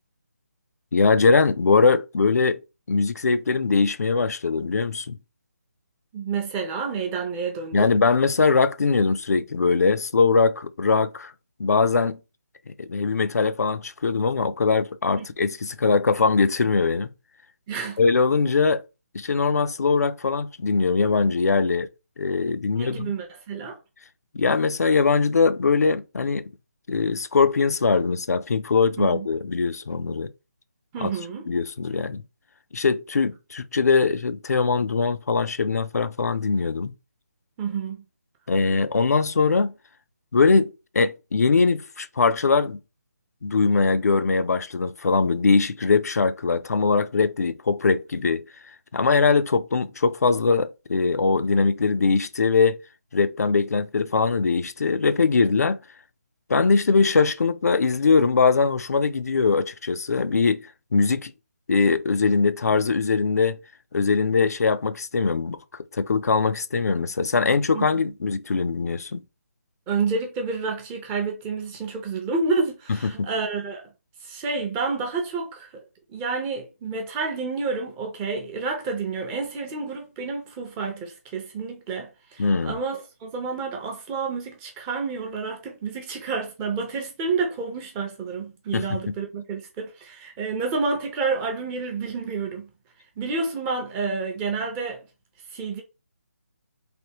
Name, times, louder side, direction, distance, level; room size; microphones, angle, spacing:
voice 1, 0.9-2.6 2.9-5.2 7.7-11.3 11.6-12.2 12.7-17.1 18.0-18.8 19.1-21.9 22.2-23.1 24.3-26.5 26.9-30.3 31.0-31.1 31.5-32.2 32.7-36.9 38.5-39.7 40.3-42.8 43.4-48.4 48.9-52.8 53.1-55.8 56.5-61.3 61.7-63.6 63.9-65.6 65.9-69.2 73.0-73.3 82.4-82.8 88.7-89.1, left 4 dB, 75° left, 0.4 m, -21 dB
voice 2, 6.1-7.9 15.2-15.3 17.7-18.0 22.7-23.8 29.0-29.3 30.9-31.5 37.6-38.0 67.7-67.9 69.9-73.9 74.2-75.8 76.1-92.7 93.2-95.0 95.5-95.8, right 4 dB, 15° right, 0.5 m, -29 dB
3.4 x 2.6 x 2.8 m
figure-of-eight pair, 160°, 9 cm